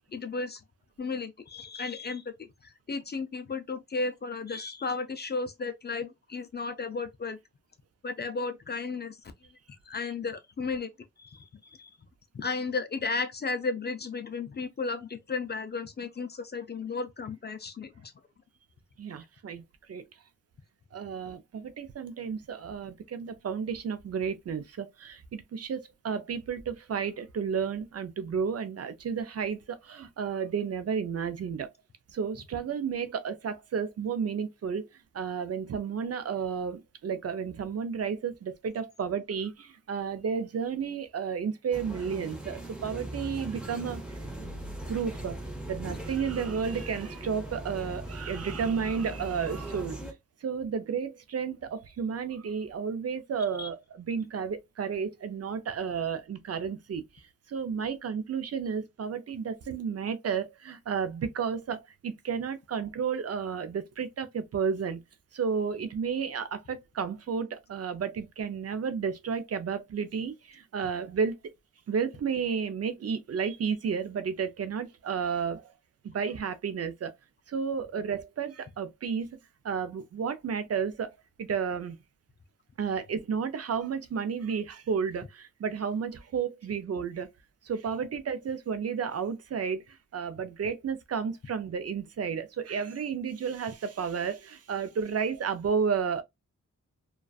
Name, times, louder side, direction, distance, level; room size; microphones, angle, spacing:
voice 1, 0.1-0.6 1.0-7.4 8.0-9.2 9.9-10.9 11.2-11.9 12.3-18.1 53.6-53.7, left 4 dB, 35° left, 0.4 m, -34 dB
voice 2, 19.0-19.6 19.9-20.0 20.9-31.7 32.1-34.9 35.1-44.0 44.9-45.4 45.7-50.0 50.4-65.0 65.3-71.5 71.9-75.7 76.0-77.1 77.5-79.4 79.6-81.1 81.4-82.0 82.8-87.3 87.6-96.2, right 6 dB, 55° right, 0.4 m, -32 dB
sound 1, 41.7-50.1, right 1 dB, 5° right, 0.7 m, -39 dB
2.4 x 2.3 x 2.2 m
wide cardioid pair, 115°, 30 cm